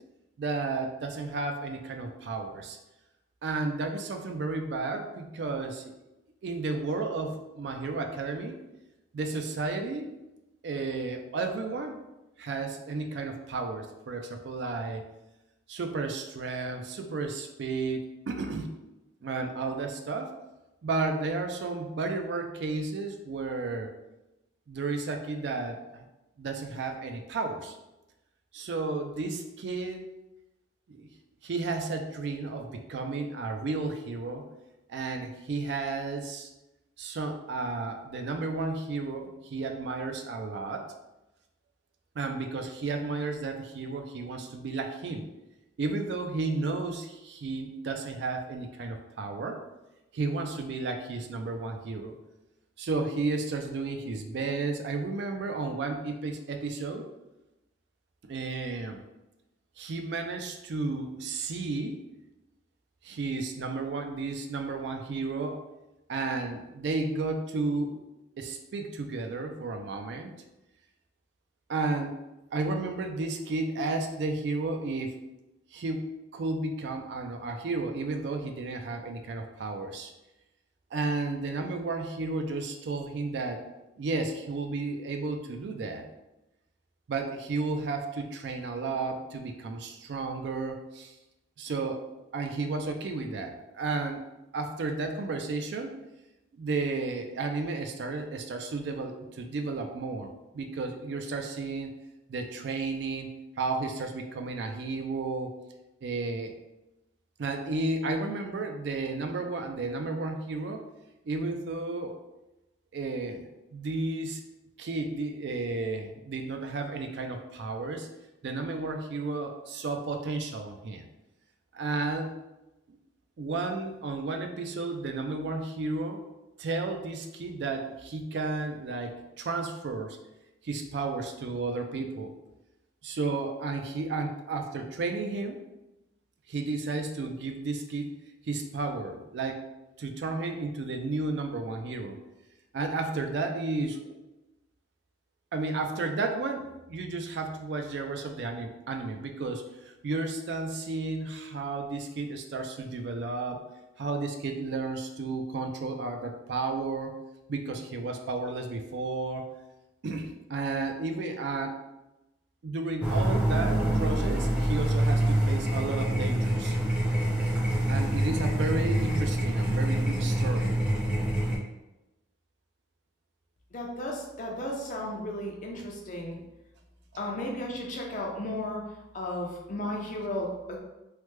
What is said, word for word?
that doesn't have any kind of powers. And that is something very bad because in the world of My Hero Academy, the society, uh, everyone has any kind of powers. For example, like super strength, super speed, and all that stuff. But there are some very rare cases where there is a kid that doesn't have any powers. So this kid, he has a dream of becoming a real hero, and he has some uh, the number one hero he admires a lot, and because he admires that hero, he wants to be like him. Even though he knows he doesn't have any kind of power, he wants to be like his number one hero. So he starts doing his best. I remember on one epi- episode, um, he managed to see his number one, this number one hero, and they got to speak together for a moment. And I remember this kid asked the hero if he could become an, a hero, even though he didn't have any kind of powers. And the number one hero just told him that yes, he will be able to do that, but he will have to train a lot to become stronger. So, and he was okay with that. And after that conversation, the anime started starts to develop to develop more because you start seeing the training, how he starts becoming a hero. Uh, and he, I remember the number one, the number one hero, even though uh, this kid uh, did not have any kind of powers, the number one hero saw potential in him. And one on one episode, the number one hero tell this kid that he can like transfer his powers to other people. So and he and after training him, he decides to give this kid his power, like to turn him into the new number one hero. And after that is, I mean, after that one, you just have to watch the rest of the anime, anime because you're still seeing how this kid starts to develop, how this kid learns to control uh, that power because he was powerless before. And even uh, during all of that process, he also has to face a lot of dangers. And it is a very interesting and very good story. That does that does sound really interesting. Uh, maybe I should check out more of My Hero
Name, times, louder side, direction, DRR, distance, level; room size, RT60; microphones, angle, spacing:
voice 1, 0.4-2.8 3.4-5.9 6.4-8.6 9.1-10.1 10.6-12.0 12.4-15.0 15.7-18.7 19.2-20.3 20.8-23.9 24.7-26.0 26.4-27.8 28.5-30.0 30.9-31.1 31.4-34.4 34.9-36.5 37.0-40.9 42.2-45.3 45.8-49.6 50.1-52.1 52.8-57.1 58.2-59.0 59.8-62.0 63.0-65.6 66.1-68.0 68.4-70.3 71.7-72.2 72.5-75.1 75.7-76.1 76.3-80.1 80.9-83.6 84.0-86.1 87.1-91.1 91.6-92.0 92.3-94.2 94.5-95.9 96.5-101.9 102.3-103.3 103.6-105.5 106.0-106.5 107.4-110.8 111.3-112.1 112.9-113.4 113.7-114.4 114.8-118.1 118.4-121.0 121.7-122.3 123.4-126.2 126.6-130.2 130.6-132.3 133.0-135.6 136.5-138.2 138.5-139.6 140.0-142.2 142.7-144.0 145.5-153.6 154.0-157.1 157.5-159.5 160.0-161.8 162.6-166.8 167.9-170.8, right 3 dB, 60° right, 5 dB, 0.3 m, -33 dB
sound 1, 163.0-171.6, right 1 dB, 5° right, 0.5 m, -26 dB
voice 2, 173.7-176.4 177.2-178.8 179.1-180.8, left 1 dB, 40° left, 0 dB, 0.5 m, -34 dB
3.2 x 2.1 x 3.1 m, 0.97 s
head